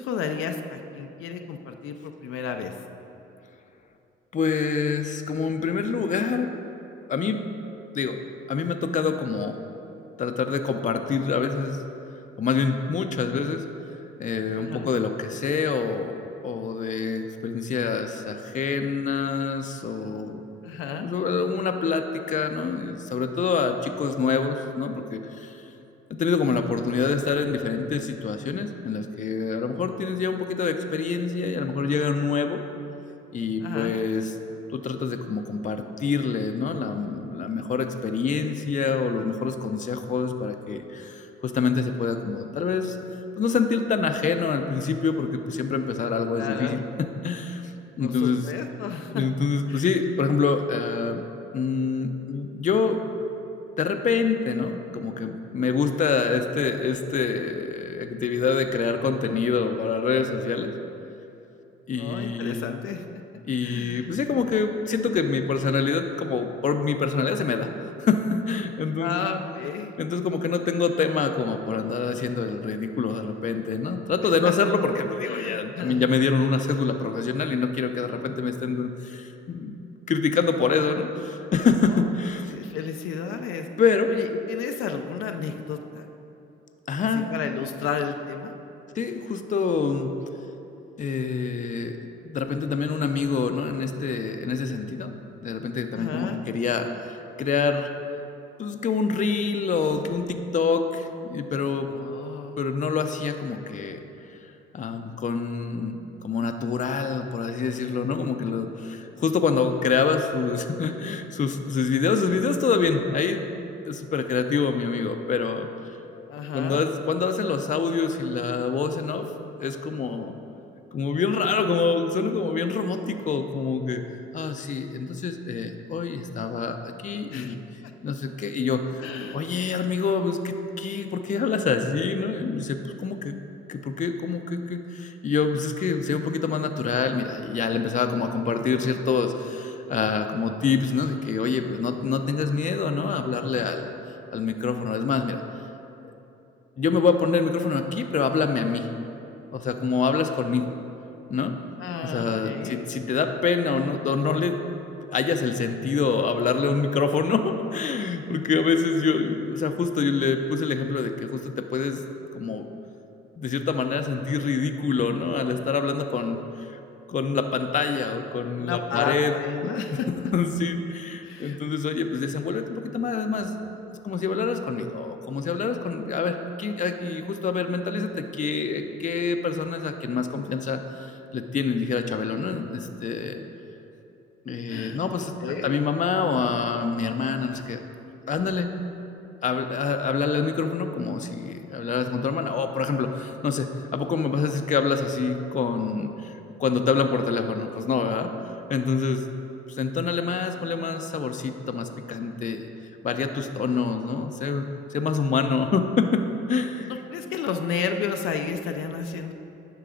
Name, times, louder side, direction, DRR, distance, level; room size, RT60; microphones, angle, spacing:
voice 1, 0.0-2.8 14.6-14.9 20.6-21.1 33.6-34.0 46.4-46.8 48.0-49.8 62.0-63.0 63.6-64.1 69.0-69.9 74.2-74.5 75.3-76.0 81.9-82.0 82.5-83.7 84.1-86.1 87.0-88.5 95.9-96.5 101.9-102.7 116.3-116.8 127.3-127.5 129.0-129.4 151.8-152.8 168.5-170.3 171.2-171.6 184.7-185.0 185.4-185.8 186.2-186.3 186.6-186.7 206.8-209.3, left 7 dB, 85° left, 6 dB, 0.5 m, -32 dB
voice 2, 4.3-6.5 7.1-7.5 7.9-8.2 8.5-9.6 10.2-11.8 12.4-13.6 14.2-20.4 21.0-25.5 26.1-32.6 33.3-34.3 34.7-43.0 43.4-47.7 48.0-48.5 49.1-51.2 51.5-53.0 53.8-60.7 61.9-62.7 63.5-69.3 70.0-82.5 83.8-84.1 86.9-87.3 88.9-90.1 91.0-92.0 92.2-95.1 95.4-97.9 98.6-101.9 102.6-104.0 104.7-113.5 113.9-115.7 116.5-119.3 119.6-120.4 120.9-124.0 124.3-127.6 128.0-128.9 129.3-133.4 133.7-145.4 146.8-148.9 149.5-150.7 151.3-151.6 152.0-154.6 155.1-162.0 162.3-162.7 163.4-166.8 167.1-169.3 169.6-170.0 170.3-183.4 184.5-185.3 185.6-187.8 188.3-188.7 189.4-198.3 198.7-199.2 199.7-202.7 203.0-206.9, left 5 dB, 40° left, 7 dB, 0.5 m, -26 dB
10.0 x 6.0 x 3.8 m, 2.9 s
cardioid pair, 90°, 20 cm